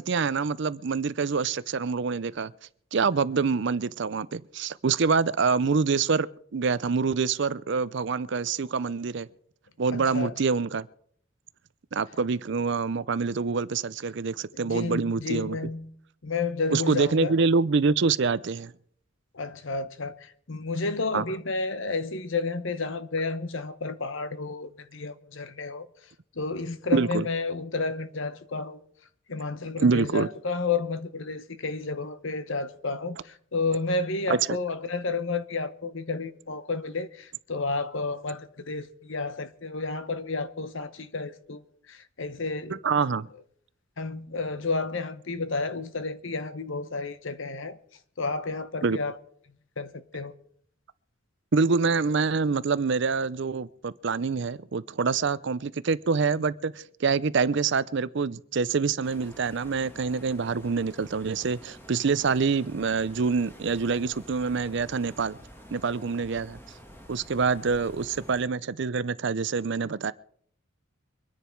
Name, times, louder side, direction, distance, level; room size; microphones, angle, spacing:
voice 1, 0.0-2.5 2.9-6.3 6.5-9.3 9.8-10.9 11.9-15.6 16.7-18.7 21.1-21.2 26.9-27.2 29.8-30.3 34.3-34.6 42.8-43.3 48.8-49.0 51.5-65.4 65.7-66.6 67.1-70.1, right 5 dB, 55° right, 0.5 m, -26 dB
voice 2, 9.9-10.3 14.5-16.0 16.2-17.3 19.3-25.9 26.4-28.8 29.3-42.8 44.0-47.8 48.2-49.2 49.8-50.3, left 3 dB, 60° left, 1.0 m, -31 dB
sound 1, 59.0-68.4, equal, 10° left, 1.3 m, -49 dB
23.5 x 10.0 x 4.6 m
head